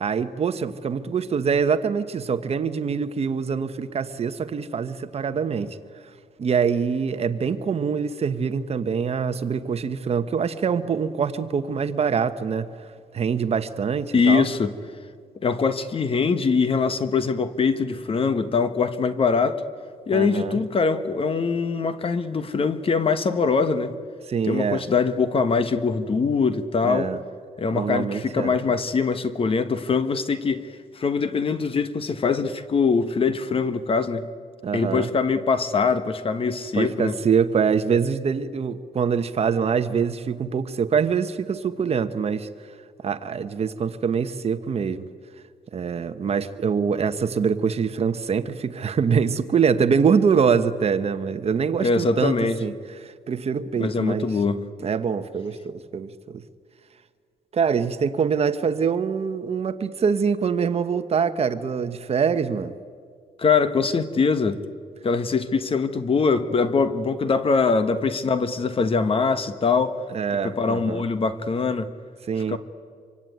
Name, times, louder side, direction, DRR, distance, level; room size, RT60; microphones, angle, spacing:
voice 1, 0.0-5.8 6.4-12.7 13.1-14.5 20.1-20.6 24.3-24.8 26.8-27.2 27.7-28.5 34.6-35.1 36.7-42.5 43.0-45.1 45.7-54.3 54.8-56.4 57.5-62.7 70.1-71.0 72.3-72.6, right 6 dB, 45° right, 10 dB, 1.2 m, -24 dB
voice 2, 14.1-14.7 15.4-19.6 20.1-23.9 24.5-27.1 27.6-30.7 30.9-34.2 34.7-37.1 51.8-52.6 53.8-54.6 63.4-64.6 65.0-70.0 70.4-71.9 72.5-72.6, left 5 dB, 40° left, 11 dB, 1.4 m, -23 dB
25.5 x 24.5 x 9.4 m, 2.1 s
cardioid pair, 125°, 15 cm